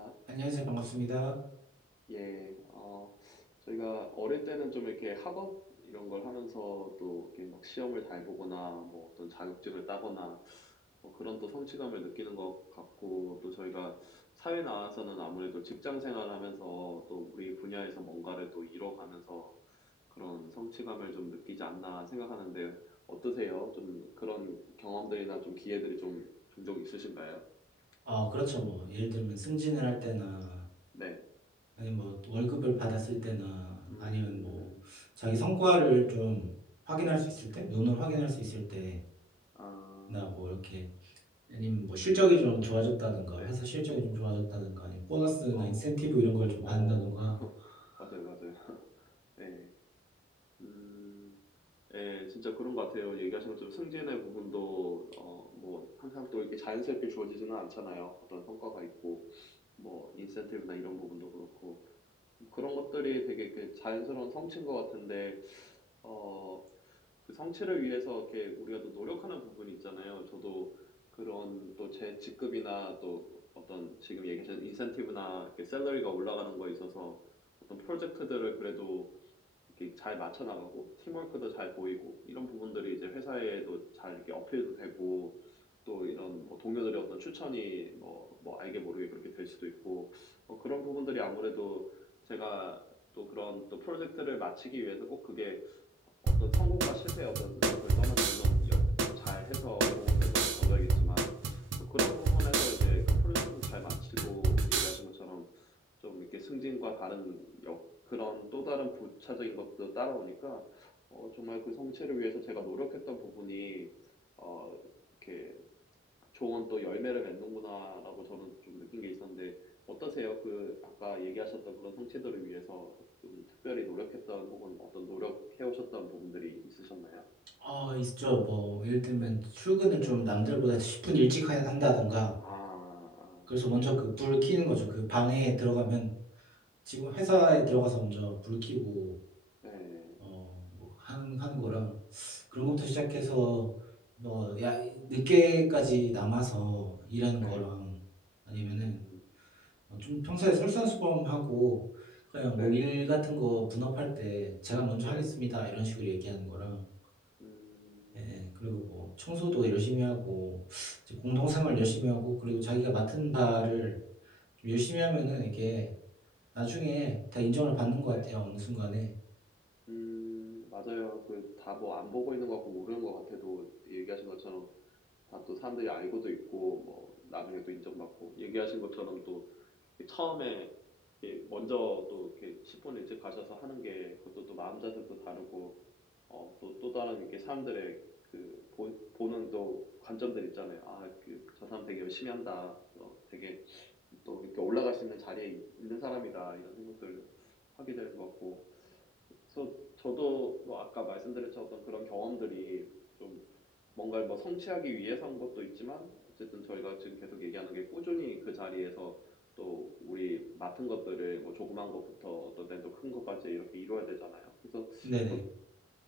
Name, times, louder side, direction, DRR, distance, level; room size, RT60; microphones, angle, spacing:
voice 1, 0.3-1.4 28.1-30.6 31.8-36.5 36.9-39.0 40.1-40.9 41.5-47.3 127.6-132.3 133.5-136.1 136.9-139.1 140.2-140.6 141.0-143.7 144.2-147.9 148.5-149.0 150.0-152.1 152.3-156.8 158.1-163.9 164.6-165.9 166.5-169.1 215.0-215.4, right 1 dB, 55° right, -2 dB, 0.9 m, -31 dB
voice 2, 2.1-5.5 5.8-10.7 11.1-19.5 20.2-22.8 23.1-26.3 26.6-27.4 30.9-31.2 33.9-34.8 37.0-37.3 39.6-40.2 43.4-43.6 45.6-46.0 46.6-49.1 49.4-49.7 50.6-51.4 51.9-61.8 62.5-66.6 66.9-67.0 67.3-70.7 71.2-73.2 73.7-77.1 77.7-79.1 79.8-85.3 85.9-91.8 92.3-92.8 93.1-95.8 96.2-105.7 106.0-107.8 108.1-113.9 114.4-114.8 115.3-115.6 116.3-119.5 119.9-122.9 123.2-125.3 125.6-127.2 127.8-127.9 129.2-129.3 130.0-130.1 132.4-133.9 139.6-140.2 142.6-143.0 147.4-147.7 148.5-149.2 152.6-152.9 155.1-155.4 157.4-158.2 168.1-168.3 169.9-174.6 175.3-179.4 180.1-180.7 181.2-185.7 186.3-188.0 188.3-188.5 188.8-188.9 189.2-193.9 194.3-197.5 197.8-199.0 199.5-199.7 200.0-202.9 203.2-203.4 204.0-209.1 209.6-215.4, left 2 dB, 20° left, 2 dB, 0.3 m, -41 dB
sound 1, 96.3-105.0, right 2 dB, 75° right, 0.3 m, -28 dB
2.8 x 2.3 x 2.2 m, 0.72 s
head